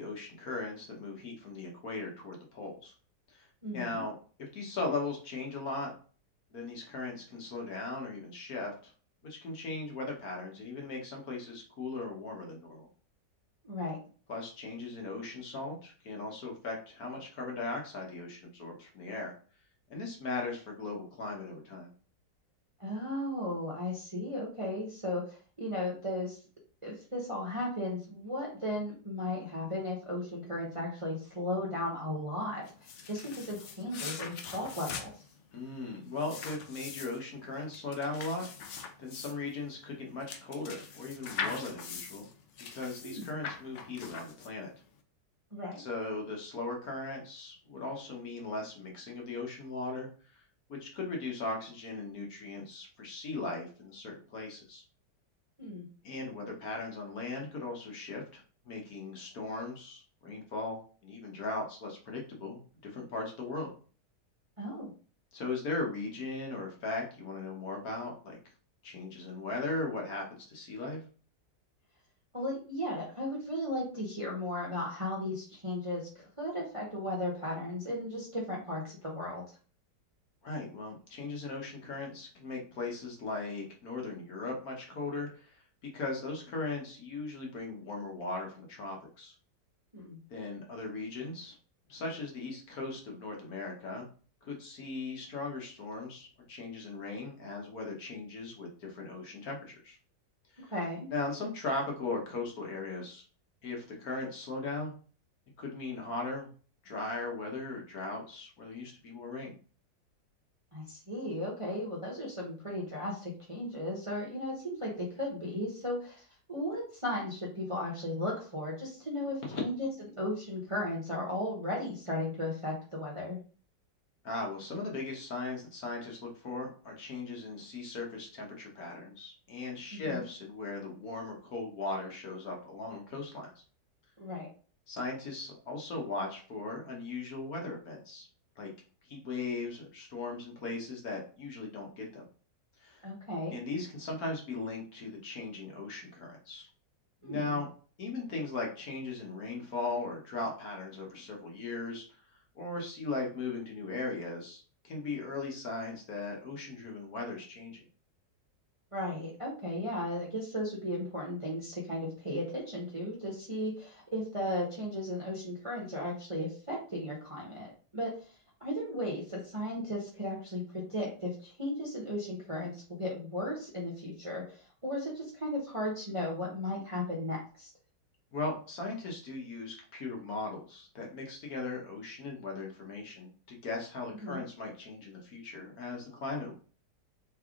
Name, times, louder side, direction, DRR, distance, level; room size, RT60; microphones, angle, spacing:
voice 1, 0.0-2.9 3.3-3.5 3.7-5.9 6.5-8.9 9.2-12.9 14.3-19.3 19.9-21.9 35.5-42.3 42.7-44.7 45.8-50.1 50.7-54.8 56.0-63.7 65.3-68.4 68.8-71.0 80.4-89.3 90.3-91.5 91.9-94.1 94.4-100.0 100.5-100.7 101.1-103.2 103.6-104.9 105.6-106.5 106.8-109.6 119.5-119.6 124.2-133.5 134.9-138.3 138.6-138.7 139.0-142.2 142.8-143.1 143.5-146.7 147.2-147.7 148.0-152.0 152.5-157.8 178.3-186.5, left 3 dB, 60° left, 0 dB, 1.4 m, -38 dB
voice 2, 3.6-4.0 13.6-14.0 22.8-26.4 26.8-32.6 33.1-35.1 43.0-43.3 45.5-45.8 55.6-55.9 64.6-64.9 72.3-79.4 89.9-90.2 100.7-101.1 110.7-116.2 116.5-119.9 120.2-123.4 129.9-130.2 134.2-134.5 143.0-143.6 147.2-147.6 158.9-168.1 168.6-177.7 184.2-184.4, left 1 dB, 25° right, -3 dB, 0.8 m, -36 dB
sound 1, 32.6-44.8, left 6 dB, 75° left, 0.6 m, -42 dB
3.4 x 3.3 x 3.6 m, 0.38 s
omnidirectional pair, 1.9 m